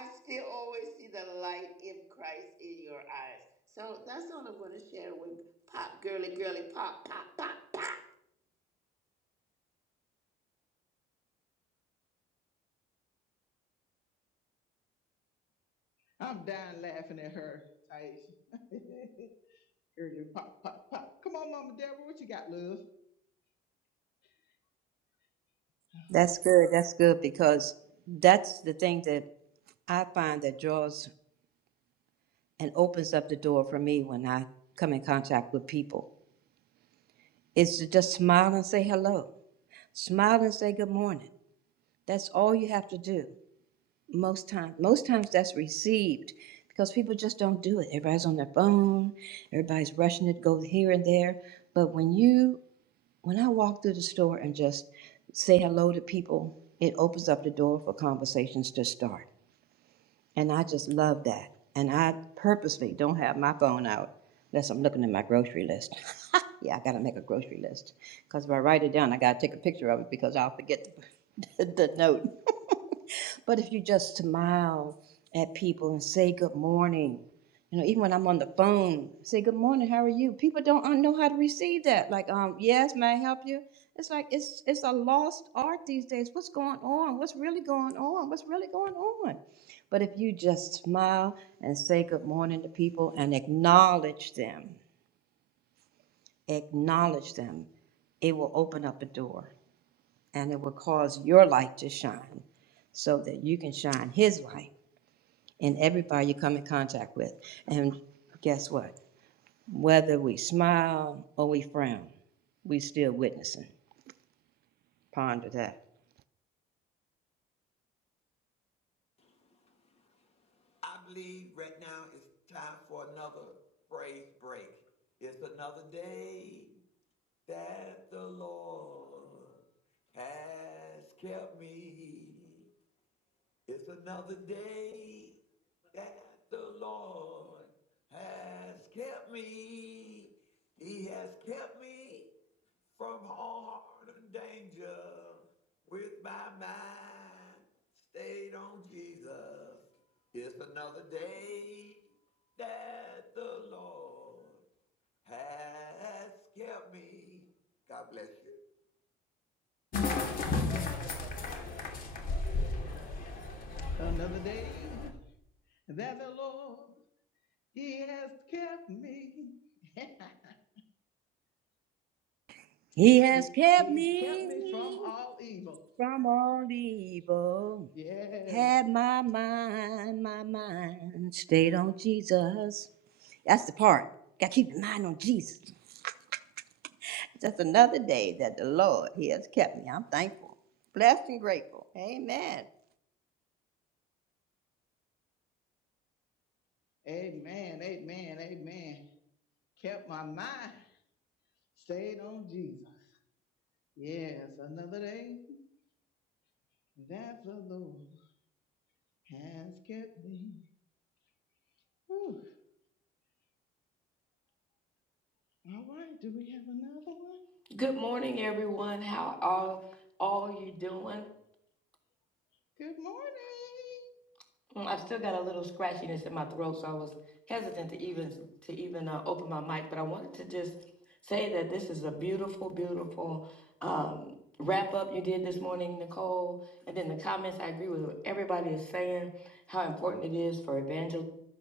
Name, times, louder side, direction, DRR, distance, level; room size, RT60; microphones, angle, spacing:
voice 1, 0.0-3.4 3.7-5.4 5.7-8.0, right 3 dB, 15° right, 5 dB, 2.3 m, -42 dB
voice 2, 16.2-17.6 17.9-19.6 20.0-22.8 25.9-26.2 164.0-165.1 165.9-167.0 167.7-169.5 169.8-170.5 173.3-173.4 173.8-175.8 177.9-178.7 197.0-199.0 199.8-201.0 201.8-203.1 204.0-205.6 207.0-208.2 209.3-210.7 212.1-212.5 215.6-217.4 222.8-224.1, left 7 dB, 75° left, 9 dB, 1.6 m, -42 dB
voice 3, 26.1-27.7 28.1-29.2 29.9-31.1 32.6-34.5 34.8-36.0 37.6-39.2 39.7-41.2 42.1-43.2 44.1-52.6 53.2-56.5 56.8-59.2 60.4-61.5 61.7-64.1 64.5-71.1 71.4-72.2 72.5-72.8 73.1-74.9 75.3-77.2 77.7-83.6 84.0-89.4 89.7-91.3 91.6-94.7 96.5-97.6 98.2-99.5 100.3-102.4 102.9-104.7 105.6-108.0 108.4-108.9 109.7-112.1 112.6-113.7 115.1-115.7 172.5-172.6 173.0-175.1 176.0-177.9 178.5-182.9 183.5-184.0 184.4-185.6 186.0-186.4 187.0-190.3 190.9-191.6 191.9-192.6, right 14 dB, 65° right, 16 dB, 0.5 m, -27 dB
voice 4, 119.2-123.5 123.9-124.8 125.2-126.8 127.5-129.6 130.1-132.7 133.7-135.4 135.9-137.7 138.1-140.3 140.8-142.3 143.0-145.4 145.9-147.6 148.1-149.8 150.3-152.1 152.6-154.6 155.3-157.5 157.9-158.6, left 3 dB, 35° left, 6 dB, 2.4 m, -46 dB
sound 1, 159.9-165.1, left 3 dB, 55° left, 2.7 m, -34 dB
voice 5, 217.7-219.8 220.2-221.3 224.7-227.1 227.5-228.4 228.6-230.7 231.2-236.6 236.9-241.2, right 1 dB, 5° left, 3 dB, 3.3 m, -35 dB
13.5 x 8.5 x 6.7 m, 0.74 s
cardioid pair, 110°, 17 cm